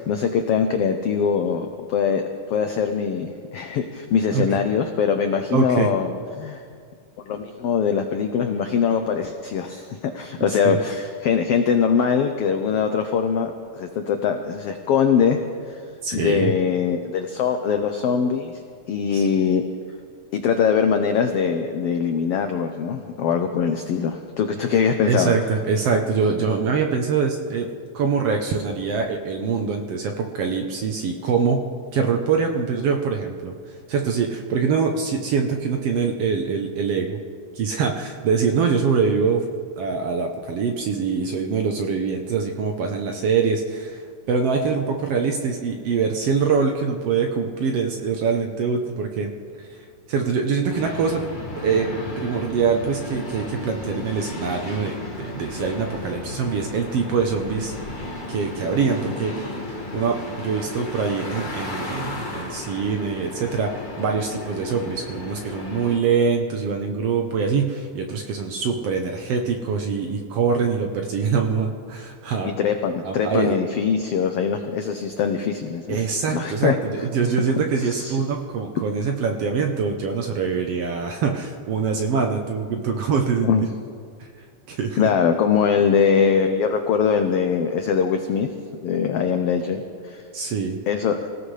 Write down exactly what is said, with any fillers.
No sé qué tan creativo puede, puede ser mi, mis Ok, escenarios, pero me ok, imagino, por lo mismo de las películas, me imagino algo parecido. O sea, sí, gen- gente normal que de alguna u otra forma se, está trata- se esconde sí, de, del zo- de los zombies y, y trata de ver maneras de, de eliminarlos, ¿no? O algo por el estilo. ¿Tú, qué- tú qué habías pensado? exacto, exacto. Yo, yo me había pensado es, eh, cómo reaccionaría e- el mundo ante ese apocalipsis y cómo, qué rol podría cumplir yo, por ejemplo. ¿Cierto? Sí, porque uno si- siento que uno tiene el, el, el- el ego, quizá, de decir, no, yo sobrevivo a- al apocalipsis y soy uno de los sobrevivientes, así como pasa en las series. Pero no hay que ser un poco realistas y, y ver si el rol que uno puede cumplir es, es realmente útil, porque cierto, yo, yo siento que una cosa eh, primordial pues, que, que hay que plantear en el escenario de, de- de si hay un apocalipsis zombie es el tipo de zombies que, que habrían, porque uno, yo he visto por ahí en, en- en- en el cine, etcétera, varios tipos de zombies, como unos que son muy lentos y van en grupo y así, y otros que son súper energéticos y, y corren y lo persiguen a uno. Y a- trepan, a- trepan a- edificios, hay unos, esos sí están difíciles, ¿eh? Exacto, exacto. Yo, yo- yo siento que si es uno con, con ese planteamiento, yo no sobreviviría una semana. ¿Tú, tú cómo te sentís? ¿Qué? Claro, como el de, yo recuerdo el de ese de Will Smith, de I Am Legend. Sí, Eso,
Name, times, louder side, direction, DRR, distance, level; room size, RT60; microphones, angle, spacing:
voice 1, 0.0-6.6 7.3-15.4 15.7-15.8 16.1-18.6 18.9-19.6 20.3-25.4 72.4-76.0 76.3-76.8 77.8-78.2 83.4-83.6 85.0-88.5 88.8-90.2 90.9-91.3, left 6 dB, 80° left, 6 dB, 1.3 m, -22 dB
voice 2, 5.5-5.9 10.6-10.8 16.0-16.5 19.1-19.2 25.0-27.7 27.9-31.6 31.9-33.5 33.9-37.2 37.5-39.5 39.8-49.3 50.1-51.3 51.6-51.9 52.2-57.7 58.3-59.5 59.9-63.7 64.0-72.5 73.0-73.6 75.9-83.7 84.2-84.3 84.7-85.1 90.3-90.8, right 5 dB, 65° right, 3 dB, 1.6 m, -24 dB
sound 1, 50.7-66.0, left 2 dB, 35° left, 0.8 m, -34 dB
25.0 x 17.0 x 3.3 m, 2.1 s
omnidirectional pair, 3.6 m